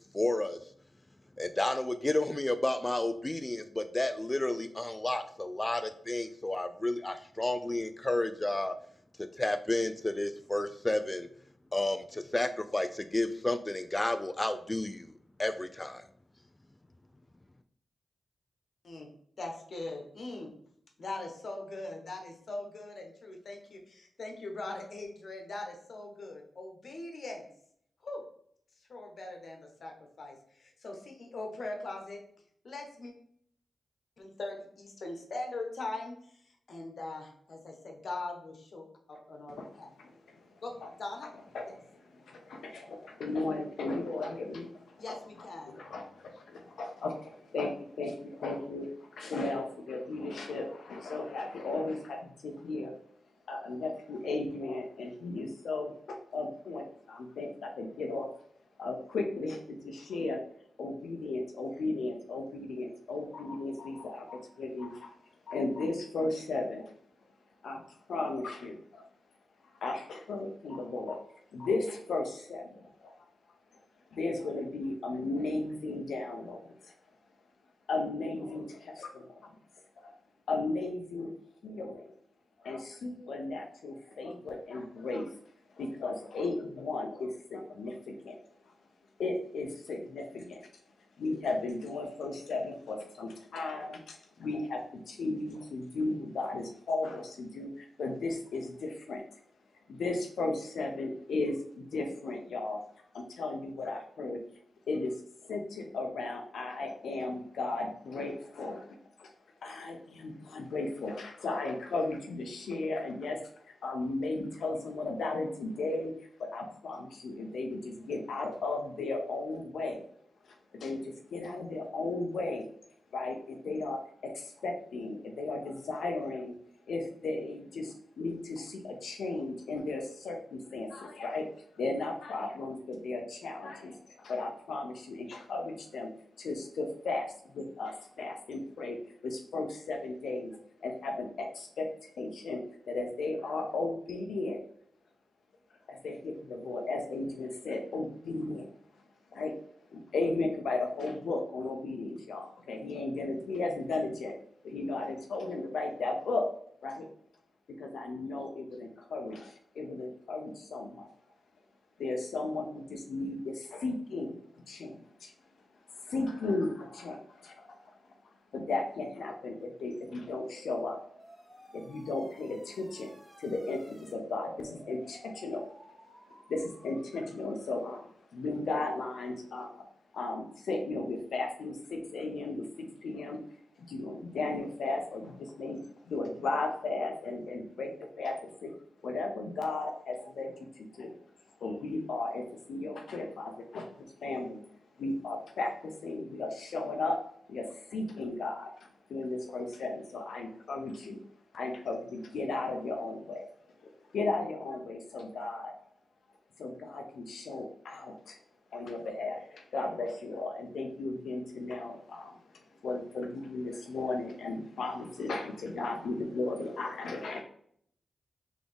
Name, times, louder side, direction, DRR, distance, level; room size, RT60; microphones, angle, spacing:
voice 1, 0.1-0.6 1.4-8.7 9.2-11.3 11.7-15.1 15.4-16.0, left 2 dB, 25° left, 9 dB, 0.3 m, -31 dB
voice 2, 19.4-20.5 21.0-27.5 28.0-28.2 28.8-32.2 32.6-33.1 34.2-39.9 40.6-40.7 41.0-41.3 45.0-45.8, left 2 dB, 70° left, 2 dB, 1.0 m, -41 dB
voice 3, 40.0-40.4 41.5-41.6 42.2-45.2 45.8-52.9 53.5-58.3 58.8-60.4 60.8-65.1 65.5-66.8 67.6-67.8 68.1-69.0 69.8-71.2 71.5-73.1 74.1-76.9 77.9-79.5 80.0-80.1 80.5-81.3 81.6-82.1 82.6-85.3 85.7-88.3 89.2-90.6 91.2-99.2 99.9-102.8 103.1-104.4 104.9-105.2 105.5-108.9 109.2-109.3 109.6-113.4 113.6-120.0 120.7-122.6 123.1-126.6 126.9-131.5 131.7-136.1 136.4-139.0 139.2-141.9 142.2-142.6 142.9-144.6 145.9-148.7 149.3-149.5 149.9-154.4 154.6-156.5 156.8-157.1 157.8-161.1 162.0-164.4 164.7-165.3 165.9-167.9 168.5-171.0 171.7-173.1 173.4-175.6 176.5-179.9 180.1-183.4 183.8-187.9 188.2-188.7 189.0-190.5 190.9-191.1 191.6-194.6 195.0-197.2 197.5-201.2 201.5-203.5 203.8-205.7 206.6-208.4 208.7-212.3 212.8-217.4, left 3 dB, 90° left, 2 dB, 0.5 m, -35 dB
sound 1, 170.3-177.8, equal, 10° right, 1.7 m, -53 dB
3.9 x 3.5 x 3.4 m, 0.64 s
cardioid pair, 50°, 0 cm